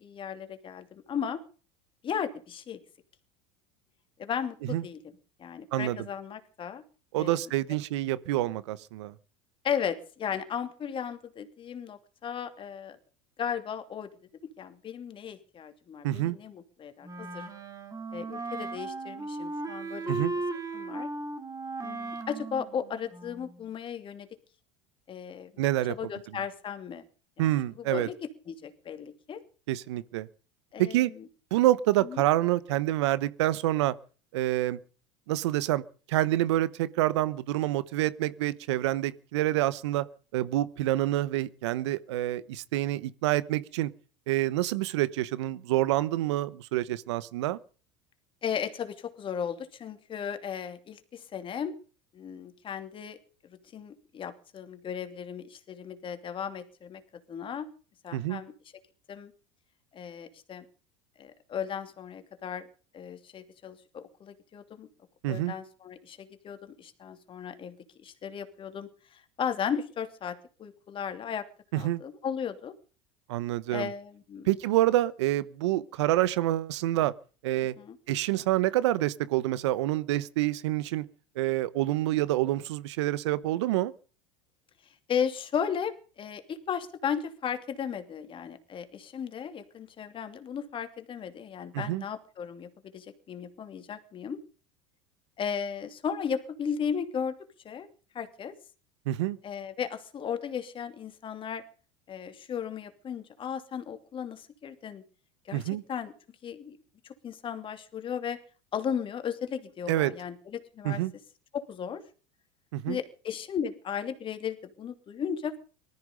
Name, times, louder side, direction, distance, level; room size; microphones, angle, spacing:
voice 1, 0.0-1.4 2.0-2.8 4.2-5.0 5.4-6.8 7.2-7.4 9.6-13.0 13.4-14.1 14.6-17.4 18.1-20.1 20.7-21.1 21.8-24.3 25.1-25.5 25.9-27.0 27.4-27.5 27.8-29.4 30.7-31.3 32.0-32.2 48.4-51.8 52.1-53.2 53.4-57.0 57.3-57.7 58.0-58.5 59.1-59.3 59.9-60.6 61.2-62.7 62.9-64.9 65.3-71.5 71.7-72.7 73.7-74.5 77.8-78.0 85.1-94.4 95.4-97.3 97.6-97.9 98.1-98.5 99.4-101.6 102.1-105.0 105.4-106.1 106.4-106.8 107.0-108.4 108.7-111.0 111.5-112.0 112.9-115.6, left 7 dB, 35° left, 2.8 m, -35 dB
voice 2, 7.1-9.1 16.0-16.4 20.1-20.3 25.6-25.9 27.4-28.1 29.7-30.3 30.8-31.1 31.5-33.9 34.3-34.8 35.3-35.8 36.1-40.1 40.3-43.9 44.3-47.6 58.1-58.4 65.2-65.5 71.7-72.0 73.3-73.9 74.4-77.1 77.4-77.7 78.1-81.0 81.4-83.9 91.7-92.0 99.1-99.4 105.5-105.8 109.9-110.1 110.8-111.1 112.7-113.0, right 15 dB, 75° right, 1.1 m, -27 dB
Wind instrument woodwind instrument, 17.0-23.6, right 3 dB, 25° right, 3.2 m, -37 dB
19.5 x 14.0 x 5.3 m
hypercardioid pair, 90°, 15 cm